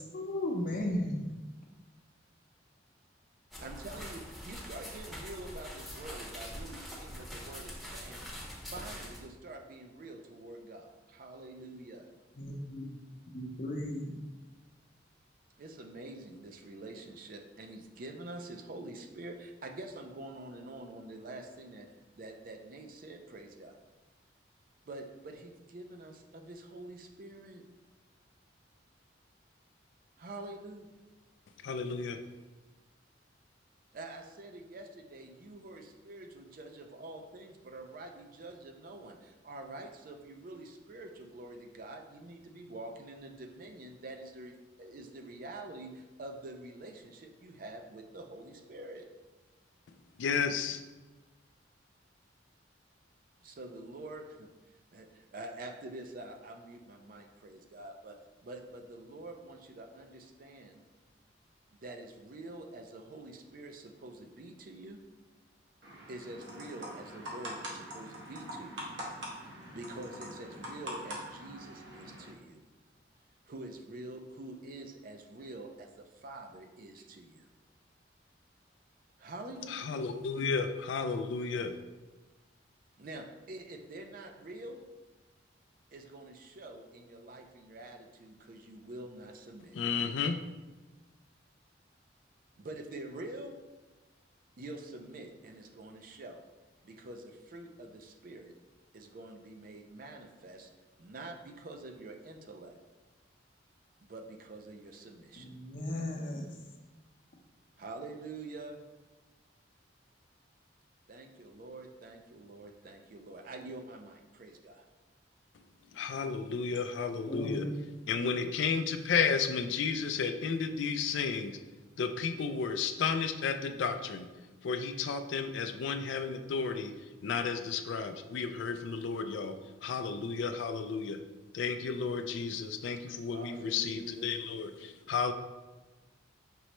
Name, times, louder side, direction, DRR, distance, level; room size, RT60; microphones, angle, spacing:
voice 1, 0.0-1.3 12.4-13.0 13.2-14.1 105.4-106.5 117.3-117.7, left 1 dB, 45° left, 1 dB, 0.7 m, -35 dB
sound 1, 3.5-9.2, equal, ahead, 0.8 m, -44 dB
voice 2, 3.6-8.2 8.7-12.1 15.6-21.9 22.1-23.8 24.9-27.6 30.2-30.9 33.9-49.1 53.4-60.8 61.8-65.0 66.1-68.9 69.7-72.6 73.5-77.5 79.2-79.9 83.0-84.8 85.9-89.8 92.6-93.5 94.6-96.4 96.8-98.5 98.9-100.7 101.0-102.8 104.1-105.5 107.8-108.8 111.1-114.9 133.3-134.3, right 2 dB, 50° right, 4 dB, 0.4 m, -46 dB
voice 3, 31.6-32.2 50.2-50.8 79.7-81.7 89.7-90.4 115.9-117.7 118.1-121.6 122.0-124.3 124.6-129.5 129.8-131.2 131.5-135.3, left 5 dB, 75° left, 8 dB, 0.3 m, -32 dB
sound 2, 65.8-72.3, equal, 70° right, 1.1 m, -44 dB
5.2 x 3.1 x 3.0 m, 1.2 s
head